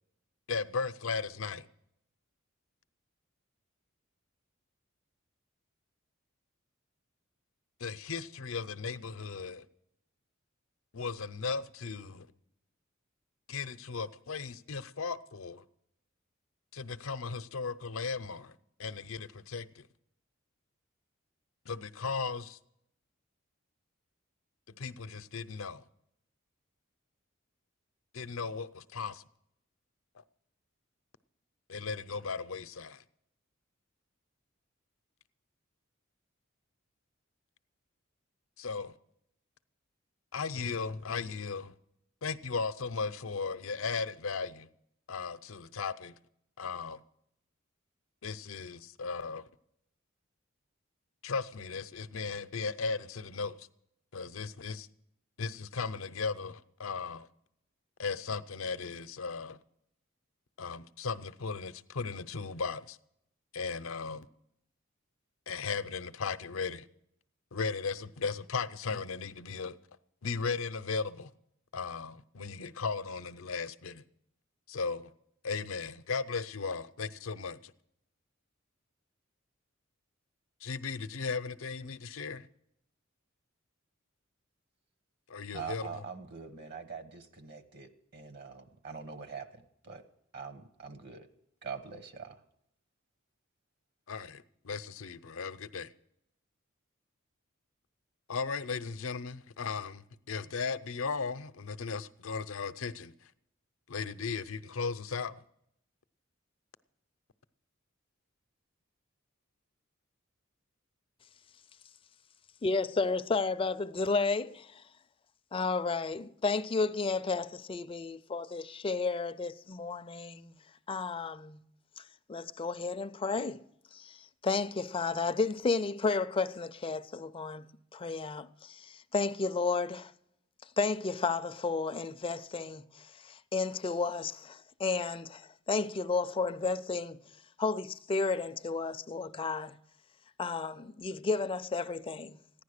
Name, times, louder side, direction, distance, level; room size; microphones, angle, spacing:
voice 1, 0.5-1.7 7.8-9.6 10.9-12.3 13.5-15.6 16.7-18.5 18.8-19.8 21.7-22.6 24.8-25.8 28.1-29.2 31.7-33.0 38.6-38.9 40.3-41.7 42.2-44.7 45.1-46.1 46.6-47.0 48.2-49.4 51.2-53.7 54.1-54.9 55.4-57.3 58.0-59.6 60.6-63.0 63.5-64.3 65.5-66.9 67.5-69.8 70.2-71.3 71.7-74.0 74.7-75.1 75.4-77.7 80.6-82.5 85.3-86.0 94.1-95.9 98.3-103.3 103.9-105.4, left 5 dB, 85° left, 0.6 m, -36 dB
voice 2, 85.5-90.0 90.3-91.3 91.6-92.4, right 5 dB, 55° right, 1.0 m, -44 dB
voice 3, 112.6-114.8 115.5-120.6 120.9-121.6 122.0-122.1 122.3-123.6 123.9-130.1 130.8-137.2 137.6-139.8 140.4-142.4, left 4 dB, 25° left, 0.4 m, -32 dB
15.0 x 10.5 x 6.5 m
head